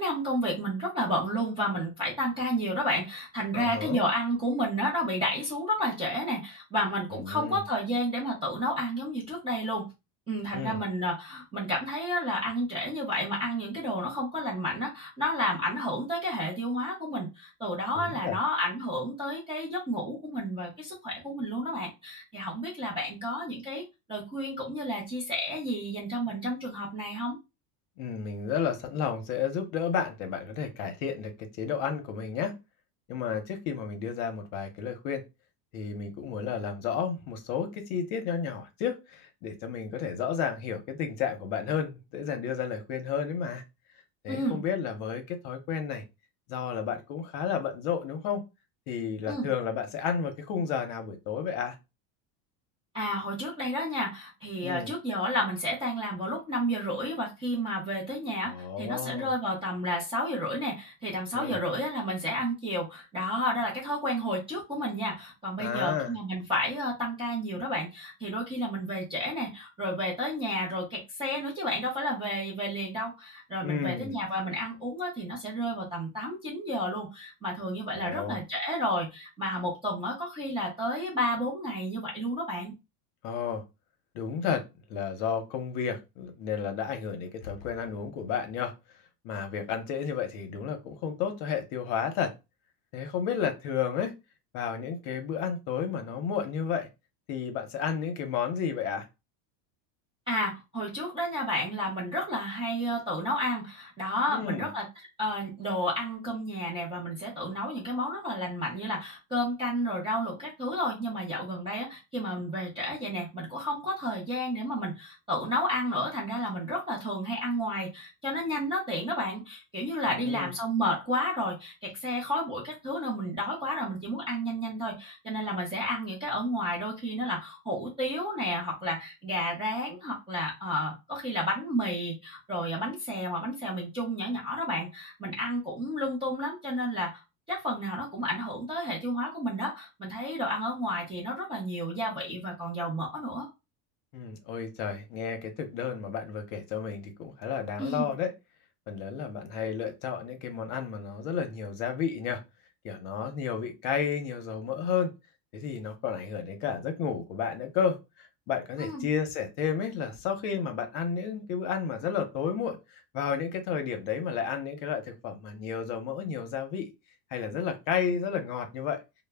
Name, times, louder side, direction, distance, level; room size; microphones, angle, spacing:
voice 1, 0.0-9.9 10.3-23.8 24.1-27.4 44.3-44.6 49.3-49.5 52.9-82.7 100.3-104.8 105.2-137.2 137.5-143.5 147.8-148.1 158.8-159.1, equal, 15° right, 0.3 m, -31 dB
voice 2, 3.5-4.0 7.1-7.6 10.5-10.8 18.0-18.4 28.0-32.6 33.1-35.2 35.7-43.6 44.2-46.0 46.5-48.4 48.9-51.8 54.6-54.9 58.5-59.3 61.3-61.6 65.6-66.1 73.6-74.2 77.9-78.4 83.2-83.6 84.1-84.6 84.9-88.7 89.2-92.3 92.9-94.1 94.5-96.9 97.3-99.1 104.3-104.7 120.1-120.5 144.1-148.3 148.9-152.4 152.8-155.1 155.5-166.9 167.3-169.0, left 7 dB, 55° left, 0.7 m, -32 dB
2.0 x 2.0 x 3.3 m
supercardioid pair, 145°, 49 cm